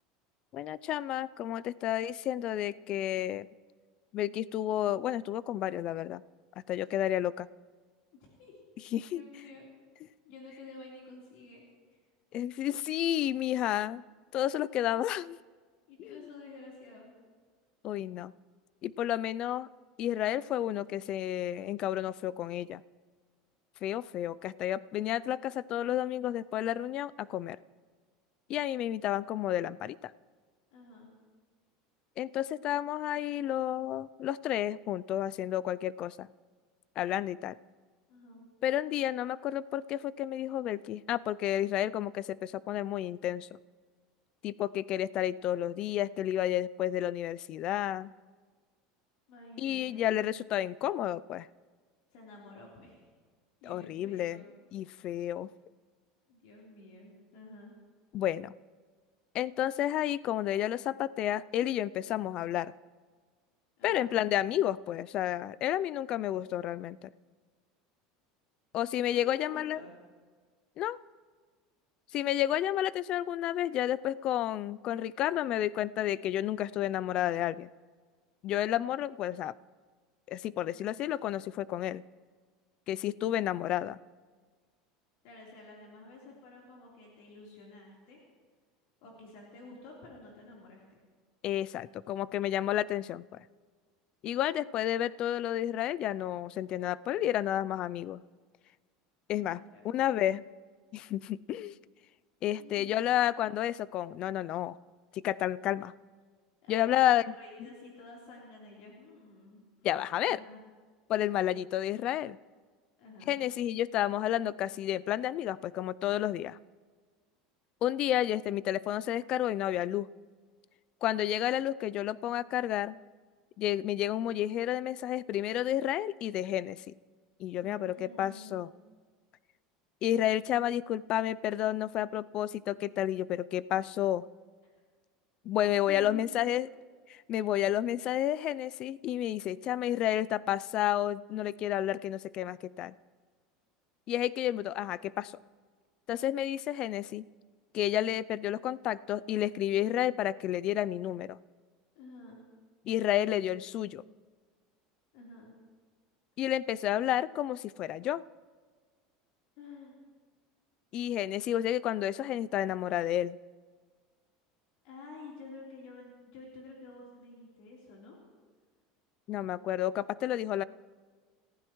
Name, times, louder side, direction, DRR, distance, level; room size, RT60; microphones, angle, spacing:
voice 1, 0.5-3.5 4.1-6.2 6.7-7.5 8.9-9.2 12.3-14.0 14.3-15.4 16.0-16.2 17.8-18.3 18.8-19.7 20.0-22.8 23.8-27.6 28.5-30.1 32.2-36.3 37.0-37.6 38.6-43.5 44.4-48.1 49.6-51.5 53.6-54.4 54.7-55.5 58.1-58.5 59.3-62.7 63.8-67.1 68.7-69.8 70.8-71.0 72.1-77.7 78.4-79.5 80.3-82.0 82.9-84.0 91.4-93.4 94.2-98.2 99.3-99.6 99.8-100.4 100.9-101.8 102.4-104.8 105.1-105.9 106.7-107.2 109.8-110.4 111.1-112.4 113.3-116.6 117.8-120.1 121.0-123.0 123.6-126.9 127.4-128.7 130.0-134.3 135.4-136.7 137.1-142.9 144.1-145.4 146.1-147.3 147.7-151.4 152.9-154.0 156.4-158.2 160.9-163.4 169.3-170.6, left 12 dB, 40° left, 20 dB, 0.4 m, -31 dB
voice 2, 9.1-9.7 10.2-11.6 11.9-12.0 15.9-17.1 30.7-31.1 32.6-32.7 38.1-38.5 49.3-50.1 52.1-53.1 53.6-54.5 56.3-57.8 63.8-64.2 69.1-69.9 85.2-88.2 89.0-91.0 99.5-99.9 102.6-103.2 106.6-109.6 110.2-110.6 113.0-113.4 127.6-128.6 134.6-134.7 135.9-136.6 152.0-152.4 155.1-155.5 159.6-160.0 164.8-168.2, left 3 dB, 65° left, -3 dB, 3.7 m, -50 dB
28.5 x 15.0 x 3.1 m, 1.5 s
supercardioid pair, 150°, 2 cm